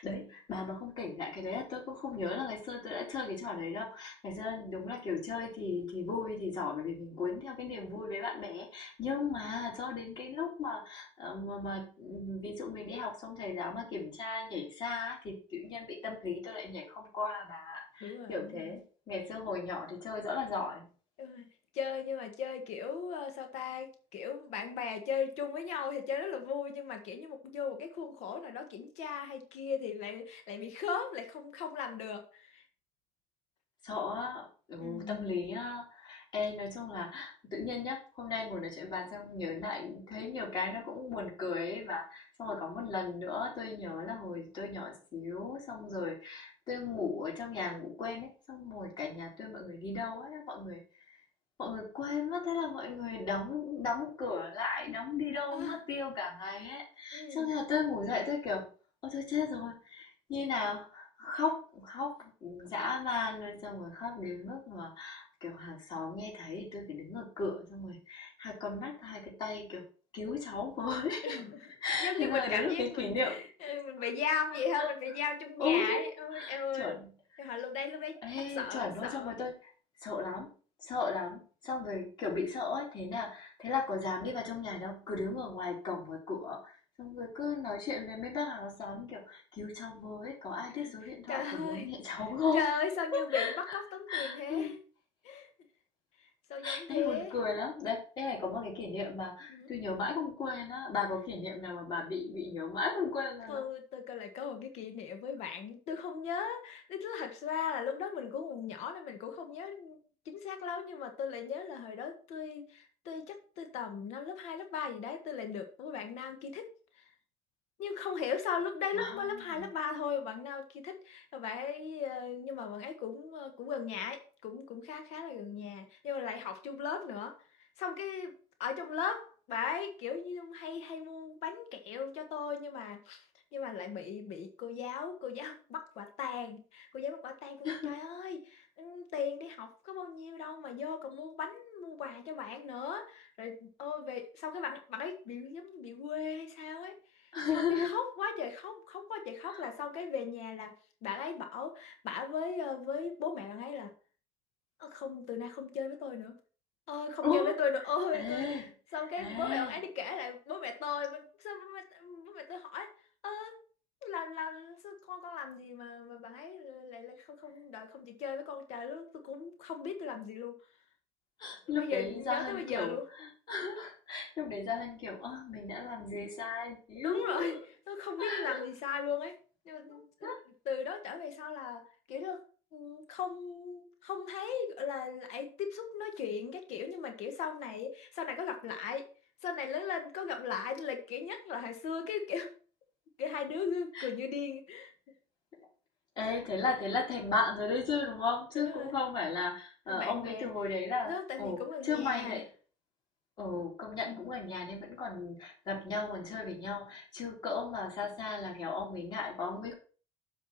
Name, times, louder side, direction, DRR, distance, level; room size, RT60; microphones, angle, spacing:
voice 1, 0.0-18.8 19.1-20.9 33.8-50.8 51.6-58.6 59.0-69.8 70.1-71.4 71.8-73.4 74.0-74.1 74.8-74.9 75.6-76.1 76.3-77.1 78.2-79.7 80.0-80.5 80.8-92.6 93.1-93.8 94.1-94.7 96.6-103.6 118.9-119.7 137.6-138.0 147.3-147.9 157.2-157.5 158.1-158.6 159.2-159.7 171.4-172.9 173.2-177.5 178.2-178.6 179.9-180.4 188.8-188.9 193.9-194.1 196.2-201.1 201.4-202.4 203.4-209.7, left 5 dB, 35° left, -2 dB, 3.7 m, -36 dB
voice 2, 18.0-18.7 21.2-21.5 21.7-32.6 34.8-35.4 55.5-55.8 57.1-57.5 71.2-71.6 71.9-77.0 77.4-78.2 78.6-79.3 90.7-90.9 91.3-91.9 92.5-94.8 95.2-95.5 96.5-97.3 99.5-99.7 103.5-110.0 110.3-116.7 117.0-117.1 117.8-128.3 128.6-133.2 133.5-150.7 151.0-153.9 154.8-156.4 156.9-162.9 163.2-163.6 164.0-170.5 171.4-173.0 177.0-177.6 177.9-179.3 179.7-180.3 180.7-182.4 182.7-189.0 189.4-192.5 193.2-194.9 198.6-199.0 199.9-200.5 201.0-202.4 204.1-204.2, left 7 dB, 65° left, 6 dB, 1.7 m, -38 dB
7.9 x 5.2 x 5.9 m, 0.39 s
cardioid pair, 170°, 12 cm